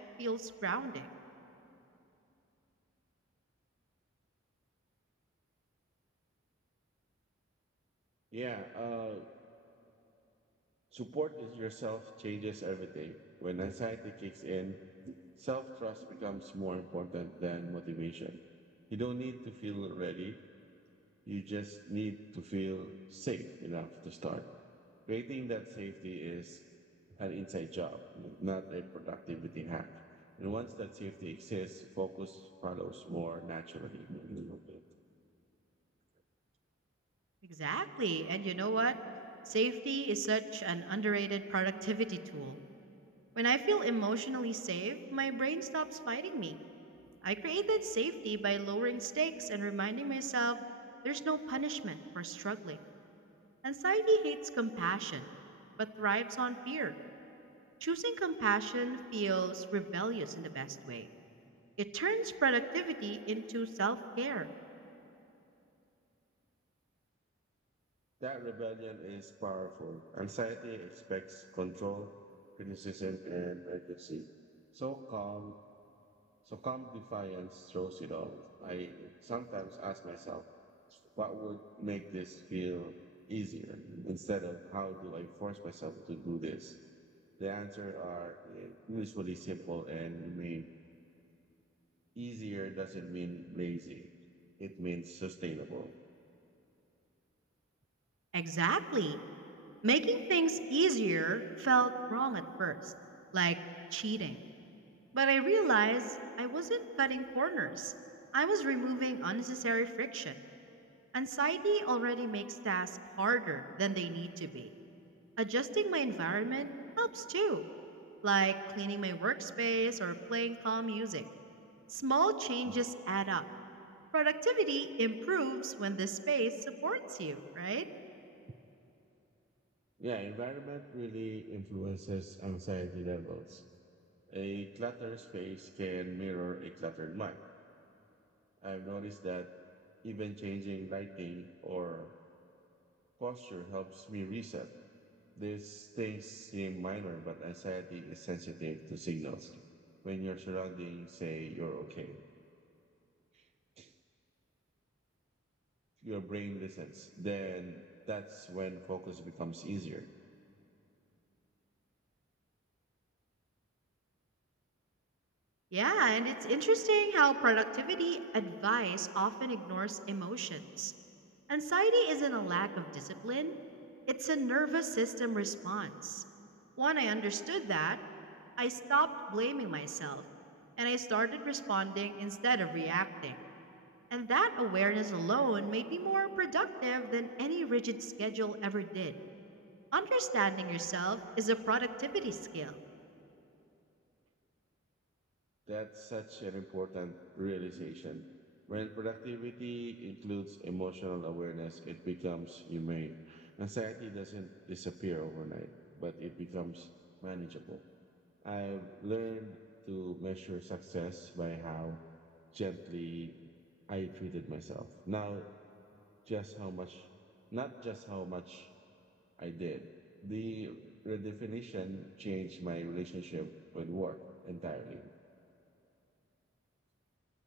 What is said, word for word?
feels grounding. Yeah, uh, support is yourself changes everything. When anxiety kicks in, self trust becomes more important than motivation. You don't need to feel ready, you just need to feel safe enough to start. Creating that safety is an inside job, not a productivity hack. And once that safety exists, focus follows more naturally. Exactly. And you know what? Safety is such an underrated productivity tool. When I feel emotionally safe, my brain stops fighting me. I created safety by lowering stakes and reminding myself there's no punishment for struggling. Anxiety hates compassion, but thrives on fear. Choosing compassion feels rebellious in the best way. It turns productivity into self care. That rebellion is powerful. Anxiety expects control, criticism, and urgency. So calm, so calm defiance throws it off. I sometimes ask myself, what would make this feel easier instead of how do I force myself to do this? The answer are uh, usually simple and remain easier doesn't mean lazy. It means sustainable. Exactly. Making things easier felt wrong at first, like cheating. But I realized I wasn't cutting corners, I was removing unnecessary friction. Anxiety already makes tasks harder than they need to be. Adjusting my environment helps too, like cleaning my workspace or playing calm music. Small changes add up. Productivity improves when the space supports you, right? Yeah, environment really influences anxiety levels. A cluttered space can mirror a cluttered mind. I've noticed that even changing lighting or posture helps me reset. These things seem minor, but anxiety is sensitive to signals. When your surroundings say you're okay, your brain listens. Then that's when focus becomes easier. Yeah, and it's interesting how productivity advice often ignores emotions. Anxiety isn't a lack of discipline, it's a nervous system response. When I understood that, I stopped blaming myself and I started responding instead of reacting. And that awareness alone made me more productive than any rigid schedule ever did. Understanding yourself is a productivity skill. That's such an important realization. When productivity includes emotional awareness, it becomes humane. Anxiety doesn't disappear overnight, but it becomes manageable. I've learned to measure success by how gently I treated myself. Now, just how much, not just how much I did. The redefinition changed my relationship with work entirely.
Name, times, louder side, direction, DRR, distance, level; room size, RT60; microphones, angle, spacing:
voice 1, 0.2-1.1 37.4-39.0 39.5-42.6 43.4-46.6 47.2-50.6 51.0-52.8 53.6-55.3 55.8-56.9 57.8-61.1 61.8-64.5 98.3-99.2 99.8-102.9 103.3-103.6 103.9-104.4 105.1-107.9 108.3-110.3 111.1-114.7 115.4-116.7 117.0-117.7 118.2-121.2 121.9-123.4 124.1-126.6 126.8-127.9 165.7-170.9 171.5-173.5 174.1-176.2 176.8-178.0 178.6-180.2 180.8-183.4 184.1-189.1 189.9-192.8, right 4 dB, 80° right, 10 dB, 1.1 m, -32 dB
voice 2, 8.3-9.3 10.9-14.8 15.0-18.4 18.9-20.4 21.3-24.6 25.1-26.6 27.2-34.8 68.2-72.1 72.6-74.3 74.7-75.6 76.4-80.4 80.9-82.9 83.3-86.8 87.4-90.7 92.2-94.1 94.6-95.9 122.7-122.8 130.0-133.6 134.3-137.4 138.6-139.5 140.0-142.1 143.2-144.7 145.4-149.6 150.0-152.2 153.3-153.5 153.8-153.9 156.0-160.1 195.7-198.3 198.7-205.7 206.0-206.9 207.2-207.8 208.4-209.6 209.9-212.0 212.5-213.4 213.9-215.5 216.3-217.1 217.5-218.7 219.4-219.9 220.2-225.1, right 3 dB, 35° right, 5 dB, 0.6 m, -41 dB
27.5 x 25.5 x 8.4 m, 3.0 s
head